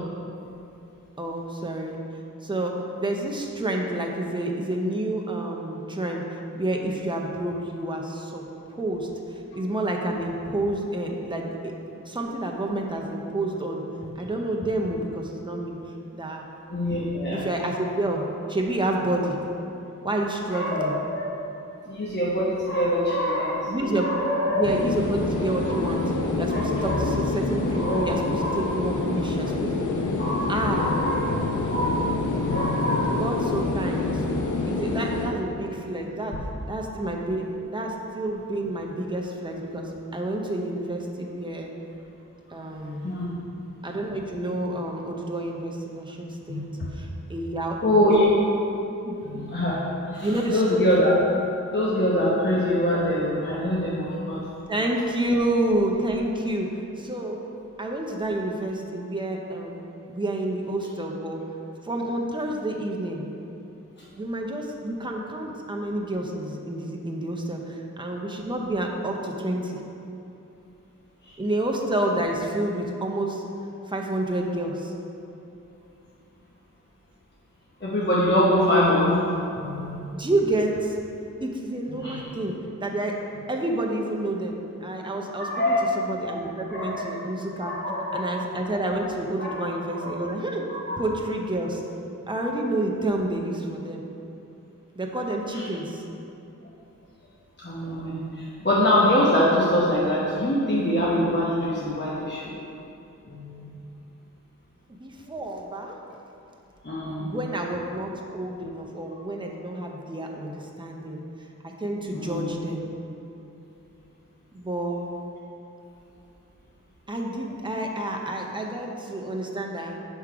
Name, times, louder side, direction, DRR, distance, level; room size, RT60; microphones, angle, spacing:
voice 1, 1.2-2.0 2.4-6.2 6.5-8.4 8.7-11.7 12.1-13.8 14.1-15.8 16.1-16.4 17.3-19.4 20.0-20.9 23.6-24.1 24.5-26.1 26.4-29.9 30.5-30.9 32.7-34.2 34.6-36.4 36.7-41.7 42.5-43.1 43.8-46.6 46.9-48.3 49.0-49.1 50.2-50.9 54.7-57.4 57.8-59.8 60.1-61.4 61.8-63.2 64.2-69.8 71.4-73.4 73.9-74.9 80.2-81.0 81.4-83.1 83.5-87.8 88.1-90.6 91.0-91.8 92.3-94.0 94.9-96.0 104.9-106.0 107.2-111.2 111.6-112.9 114.5-115.1 117.1-119.9, right 1 dB, 15° right, 0 dB, 0.6 m, -29 dB
voice 2, 16.7-17.4 20.5-21.2 21.9-24.7 25.6-25.7 26.0-26.1 26.5-27.0 27.7-28.6 30.2-30.5 30.7-31.4 31.7-32.0 32.5-33.1 43.0-43.3 46.5-46.9 47.8-48.2 49.2-49.8 50.1-51.1 51.7-54.4 71.2-71.4 77.8-79.2 79.6-80.0 81.9-82.2 85.4-85.9 86.7-87.0 87.6-88.3 89.4-89.5 90.0-90.1 90.7-91.0 95.5-95.7 97.6-102.6 103.3-103.7 106.8-107.3 112.1-112.5, left 1 dB, 35° left, -7 dB, 0.9 m, -24 dB
sound 1, 24.6-35.3, left 3 dB, 70° left, 0.6 m, -27 dB
6.4 x 3.6 x 4.6 m, 2.8 s
wide cardioid pair, 55°, 31 cm